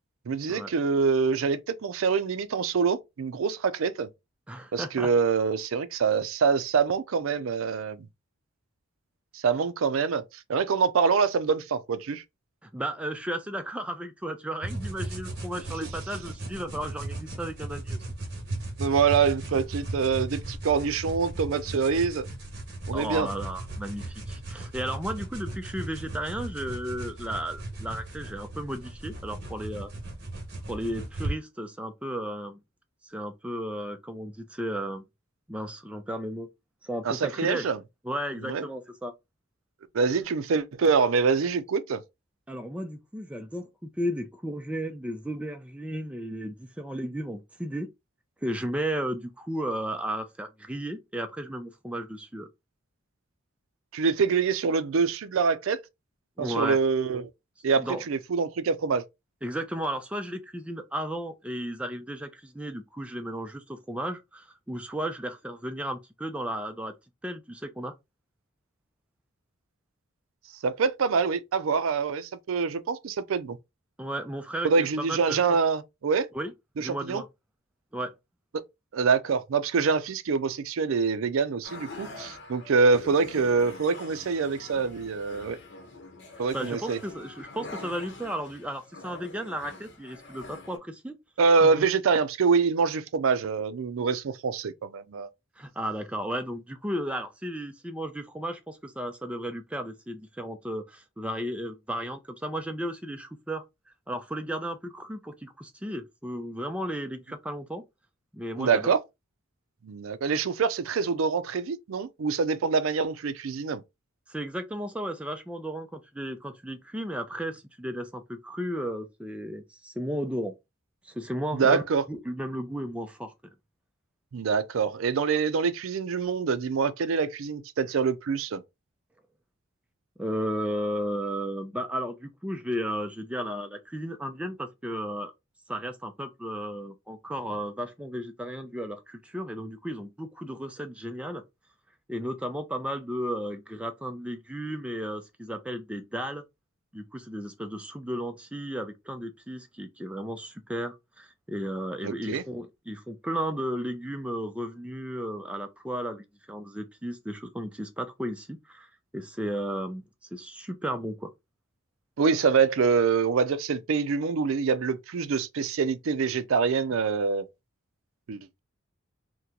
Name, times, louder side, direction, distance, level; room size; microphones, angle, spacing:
voice 1, 0.3-4.1 4.7-8.1 9.3-10.2 10.5-12.2 18.8-22.3 22.9-23.3 37.0-37.8 38.4-38.6 39.9-42.0 53.9-55.8 56.4-57.3 57.6-59.0 70.6-73.6 74.6-76.3 76.8-77.2 78.9-85.6 86.4-87.0 91.4-95.3 108.6-109.0 109.8-113.8 121.5-122.0 124.3-128.6 152.0-152.4 162.2-167.5 168.3-168.6, right 5 dB, 80° right, 0.4 m, -25 dB
voice 2, 4.5-5.1 12.6-18.0 22.9-29.9 30.7-32.6 33.0-35.0 35.5-36.5 36.8-37.7 38.0-39.1 42.5-47.9 48.4-52.5 56.4-56.8 57.8-58.0 59.4-66.9 67.2-67.9 74.0-75.4 76.3-76.5 76.8-77.3 77.9-78.1 86.5-91.2 91.6-91.9 95.6-103.6 104.1-107.8 108.3-108.9 114.3-120.5 121.0-121.8 122.1-123.3 130.2-135.3 135.7-141.4 142.1-146.4 146.9-160.0 160.3-161.3, equal, 5° right, 0.4 m, -34 dB
sound 1, 14.6-31.3, right 2 dB, 50° right, 1.1 m, -37 dB
sound 2, 81.6-90.8, left 3 dB, 55° left, 0.8 m, -44 dB
2.9 x 2.2 x 3.7 m
head